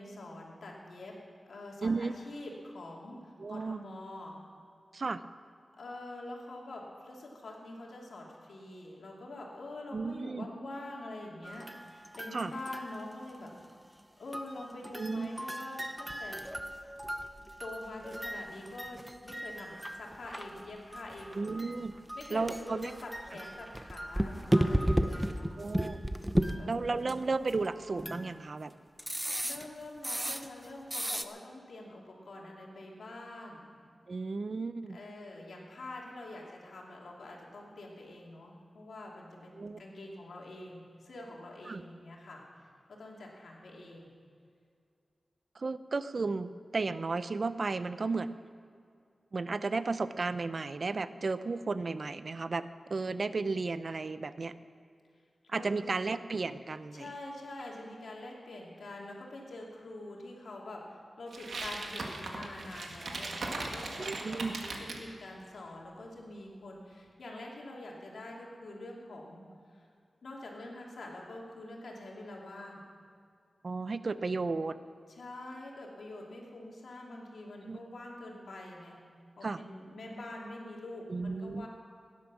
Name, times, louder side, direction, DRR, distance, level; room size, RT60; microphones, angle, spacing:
voice 1, 0.0-4.4 5.7-13.5 14.2-16.4 17.6-21.7 22.1-25.5 26.5-27.2 29.4-33.7 34.9-42.4 42.9-44.1 55.6-55.7 56.9-69.4 69.7-69.9 70.2-72.8 75.1-79.0 79.4-81.7, left 2 dB, 90° left, -2 dB, 2.7 m, -45 dB
voice 2, 1.8-2.1 3.4-3.8 4.9-5.2 9.9-10.5 12.3-12.5 14.9-15.3 21.3-21.9 22.3-22.9 25.6-26.0 26.7-28.7 34.1-35.0 39.6-39.8 41.7-41.8 45.6-48.3 49.3-54.5 55.5-57.1 64.0-64.5 73.6-74.8 77.6-77.8 79.4-79.6 81.1-81.7, right 3 dB, 60° right, 13 dB, 0.6 m, -34 dB
sound 1, 11.4-13.5 14.3-28.4 29.0-30.7 30.9-31.2, equal, 10° right, 0.7 m, -35 dB
sound 2, 61.3-65.0, right 2 dB, 85° right, 1.7 m, -39 dB
17.0 x 10.5 x 6.1 m, 2.3 s
wide cardioid pair, 75°, 0 cm